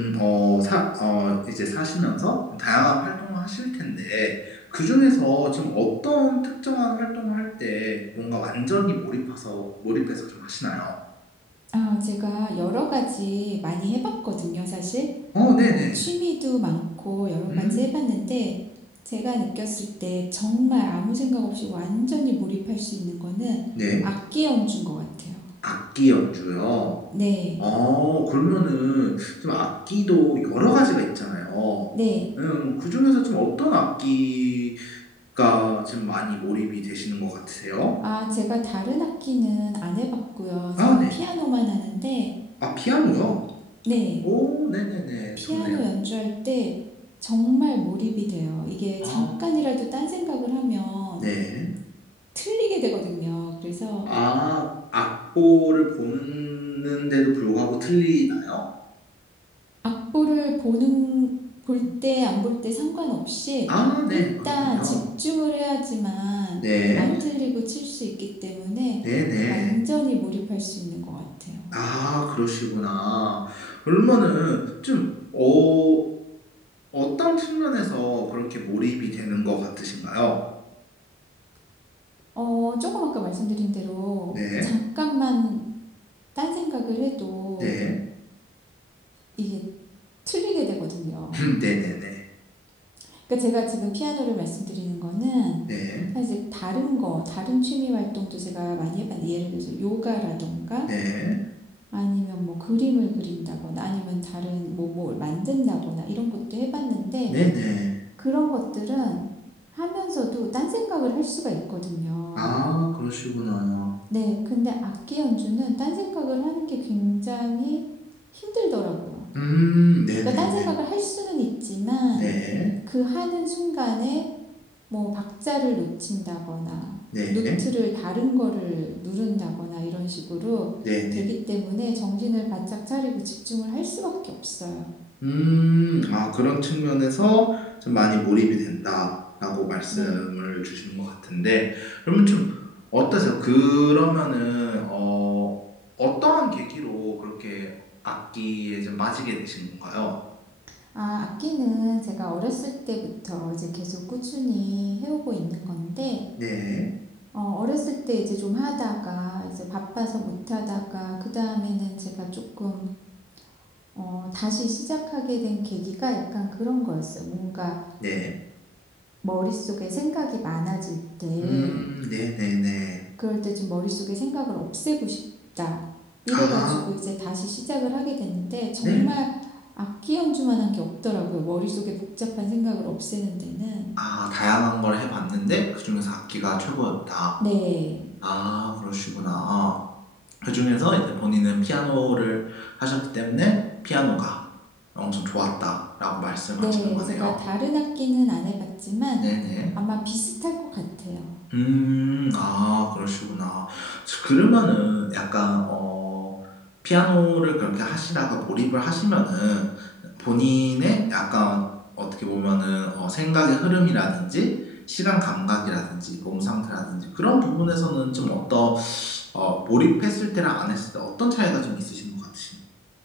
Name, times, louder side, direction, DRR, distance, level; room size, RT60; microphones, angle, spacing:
voice 1, 0.0-10.9 15.3-16.0 17.5-17.9 23.8-24.0 25.6-27.0 27.6-31.9 32.4-35.0 35.4-37.9 40.8-41.1 42.6-43.4 44.2-45.8 49.0-49.4 51.2-51.7 54.1-54.6 54.9-55.1 55.3-58.6 63.7-65.0 66.6-67.2 69.0-69.7 71.7-75.0 75.3-76.0 76.9-80.4 84.3-84.7 87.6-88.0 91.3-92.2 95.7-96.1 100.9-101.4 107.3-108.0 112.4-114.0 119.3-120.7 122.1-122.7 127.1-127.6 130.8-131.2 135.2-139.1 139.4-142.6 142.9-145.5 146.0-147.7 148.0-150.1 156.4-156.9 168.0-168.3 171.4-173.0 176.3-176.8 178.8-179.0 184.0-187.3 188.2-189.7 190.4-193.6 193.8-194.4 195.0-197.3 199.2-199.7 201.5-206.3 206.8-209.9 210.2-211.6 212.0-222.6, left 1 dB, 60° left, 2 dB, 0.7 m, -23 dB
voice 2, 11.7-15.1 15.7-18.6 19.1-23.6 24.0-25.5 27.1-27.6 31.9-32.3 38.0-42.3 43.9-44.3 45.4-46.8 47.2-51.3 52.4-54.1 59.8-61.3 61.7-63.7 64.1-66.6 67.0-69.0 69.5-71.7 82.4-85.6 86.4-87.7 89.4-89.6 90.3-91.5 93.1-95.7 96.1-100.9 101.9-107.3 108.2-109.3 109.7-112.6 114.1-117.8 118.3-119.3 120.4-122.3 122.9-124.3 124.9-127.0 127.3-130.7 131.1-134.9 139.9-140.2 150.9-156.3 157.3-162.9 164.0-167.8 169.2-171.9 173.2-175.2 175.5-175.8 176.3-184.0 187.4-188.1 196.6-199.2 199.8-201.3, equal, 10° right, 0 dB, 0.5 m, -26 dB
5.6 x 2.2 x 4.1 m, 0.87 s
head